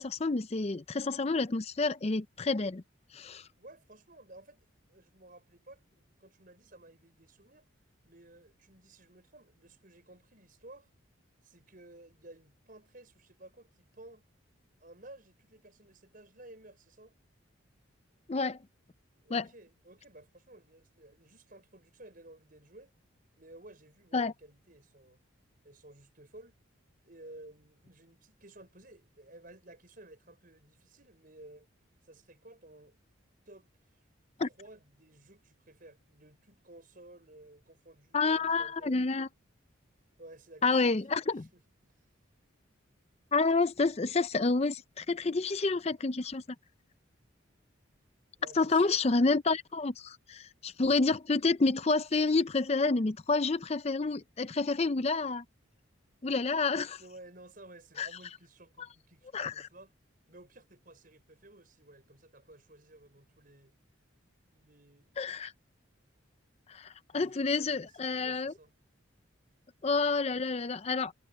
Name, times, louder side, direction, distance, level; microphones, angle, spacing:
voice 1, 0.0-2.8 3.1-3.5 18.3-18.6 19.3-19.4 24.1-24.3 34.4-34.5 38.1-39.3 40.6-41.5 43.3-46.4 48.6-55.4 56.2-57.0 58.0-58.1 59.3-59.7 65.2-65.5 66.7-68.5 69.8-71.1, left 3 dB, 30° left, 0.5 m, -29 dB
voice 2, 3.6-7.6 8.0-10.9 11.4-14.3 14.8-17.1 19.2-22.9 23.4-25.2 25.6-26.6 27.0-31.7 32.0-33.0 33.5-33.7 34.4-39.0 40.2-41.9 48.4-49.0 57.0-59.9 60.3-63.8 64.5-65.1 67.1-68.7, right 1 dB, 45° right, 5.6 m, -55 dB
head